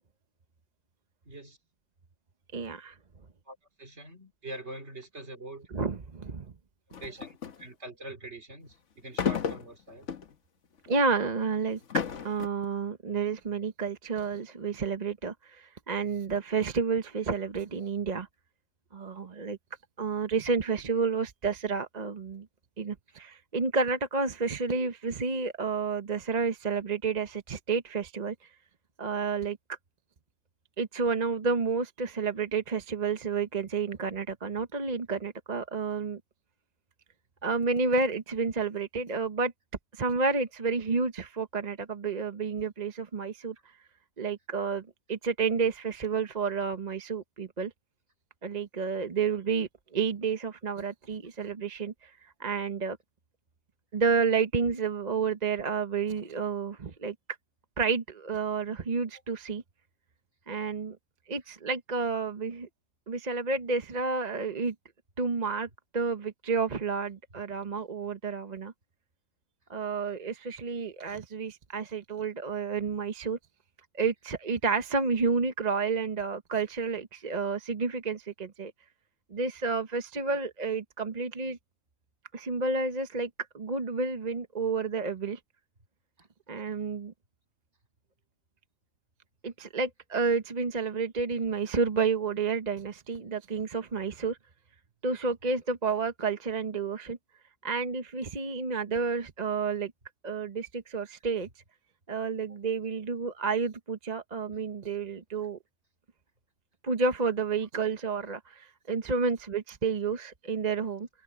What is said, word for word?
Yes, Yeah. part of session we are going to discuss about celebration and cultural traditions. You can start from your side. Yeah, uh, like uh, there is many cultures we celebrate, uh, and the festivals we celebrate in India. Uh, like uh, recent festival was Dasara. Um, in in Karnataka, especially if we see, uh, Dasara is celebrated as a state festival. Uh, like it's one of the most celebrated festivals we can say in Karnataka. Not only in Karnataka, um, uh, many where it's been celebrated, uh, but somewhere it's very huge for Karnataka, be, uh, being a place of Mysore. Like uh, it's a ten days festival for uh, Mysore people. Uh, like uh, there will be eight days of Navaratri celebration, and uh, the lightings uh, over there are very uh, like pride or huge to see. And it's like uh, we we celebrate Desra uh, it to mark the victory of Lord Rama over the Ravana, uh, especially as we as I told uh, in Mysore. It's it has some unique royal and uh, cultural ex- uh, significance, we can say. This uh, festival, uh, it completely symbolizes like goodwill win over the evil. And it's like uh, it's been celebrated in Mysore by Wadiyar dynasty, the kings of Mysore, to showcase the power, culture, and devotion. And if we see in other uh, like uh, districts or states, uh, like they will do Ayudh Puja. I mean, they will do puja for the vehicles or uh, instruments which they use in their home.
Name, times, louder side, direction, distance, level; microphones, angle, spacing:
voice 1, 1.2-1.6 3.5-5.7 7.0-10.1, right 1 dB, 50° right, 3.4 m, -44 dB
voice 2, 2.5-2.9 5.7-6.4 10.9-11.8 12.2-18.3 18.9-19.6 20.0-22.5 22.8-28.3 29.0-29.6 30.8-36.2 37.4-39.5 39.9-43.5 44.2-47.7 48.4-52.1 52.4-53.0 53.9-57.1 57.8-59.6 60.5-61.0 61.3-62.7 63.1-64.7 65.2-65.7 65.9-68.7 69.7-73.4 74.0-78.7 79.3-81.6 82.3-83.3 83.5-85.4 86.5-87.1 89.4-94.4 95.0-97.2 97.6-99.9 100.2-101.5 102.1-105.6 106.8-111.1, right 4 dB, 35° right, 1.0 m, -30 dB
sound 1, 6.9-7.6 9.1-10.3 10.9-11.0 11.7-12.5, left 7 dB, 55° left, 1.4 m, -32 dB
omnidirectional pair, 1.5 m